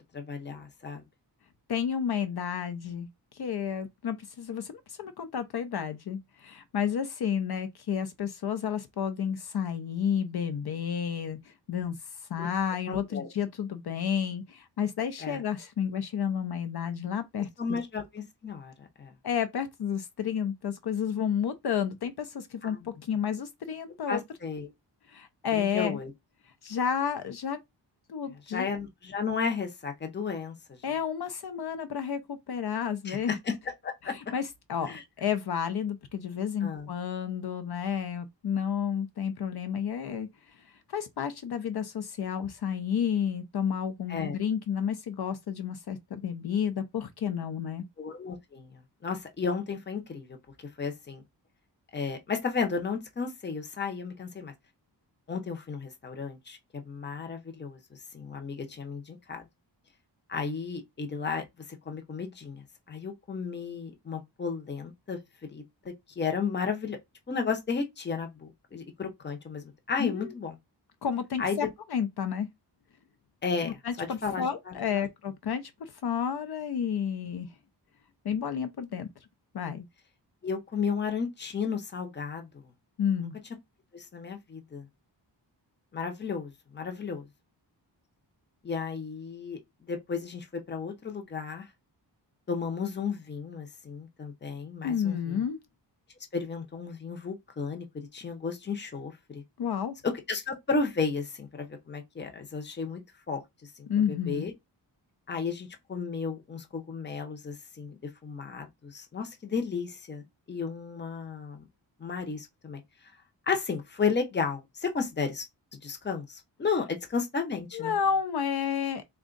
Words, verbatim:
pra trabalhar, sabe. Tem uma idade que não precisa você não precisa me contar a tua idade, mas assim, né, que as pessoas elas podem sair, beber, Isso dançar e no outro acontece. dia tudo bem, mas daí É. chega assim, vai chegando uma idade lá Eu perto sou uma dos jovem senhora, é. é, perto dos trinta as coisas vão mudando. Tem pessoas que vão um Ah, pouquinho mais dos eu trinta, outro passei, trinta e é, oito. já já tudo É, já é já não é ressaca, é doença É já. uma semana para recuperar às vezes. Mas ó, é válido, porque de vez em Hã. quando, né, não tem problema e é faz parte da vida social sair, tomar algum É. drink, ainda mais se gosta de uma certa bebida, por que não, né? Eu amo vinho. Nossa, e ontem foi incrível, porque foi assim, eh mas tá vendo, eu não descansei, eu saí, eu me cansei mais. Ontem eu fui num restaurante que é maravilhoso, assim, uma amiga tinha me indicado. Aí ele lá você come comidinhas, aí eu comi uma polenta frita que era maravilho tipo, o negócio derretia na boca e crocante ao mesmo tempo. Ai, muito Hum, bom. como tem que Aí ser a de polenta, né. É, só Crocante de por falar já fora tá já é, crocante por fora e bem molinha por dentro. Vai. E eu comi um arantino salgado, Hum. nunca tinha comido isso na minha vida. Maravilhoso, maravilhoso. E aí, depois a gente foi pra outro lugar, tomamos um vinho, assim, também, mais um vinho. Hum. A gente experimentou um vinho vulcânico, ele tinha gosto de enxofre. Uau. Só que eu só provei, assim, pra ver como é que era, mas eu achei muito forte, assim, pra Uhum. beber. Aí a gente comeu uns cogumelos, assim, defumados, nossa que delícia, e uma um marisco também. Assim, foi legal. Você considera isso descanso? Não, é descanso da mente, né. Não, é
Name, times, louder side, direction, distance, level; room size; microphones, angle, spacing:
voice 1, 0.1-1.0 12.4-12.5 12.9-13.3 15.2-15.4 17.6-19.1 22.6-22.7 24.1-24.7 25.5-26.1 28.5-30.8 33.0-33.4 33.8-34.1 34.9-35.0 36.6-36.9 44.1-44.4 48.0-50.4 50.8-51.2 51.9-54.5 55.3-59.4 60.3-61.4 61.8-65.2 65.5-67.0 67.3-70.5 71.4-71.7 73.4-75.1 80.4-82.6 83.9-84.9 85.9-87.3 88.6-91.7 92.5-95.4 96.3-99.4 100.0-103.0 103.3-104.5 105.3-111.6 112.0-112.8 113.5-115.5 115.8-118.0, left 5 dB, 25° left, 0.7 m, -33 dB
voice 2, 1.7-3.1 3.3-11.9 12.2-17.8 19.2-24.2 25.1-26.0 26.6-27.6 28.1-28.7 30.8-33.3 34.0-47.9 70.0-70.3 71.0-72.5 73.6-77.5 78.2-79.1 79.5-79.9 83.0-83.3 94.8-95.6 99.6-100.0 103.9-104.5 117.7-119.0, left 8 dB, 60° left, 0.6 m, -31 dB
3.5 x 2.3 x 3.8 m
wide cardioid pair, 145°, 44 cm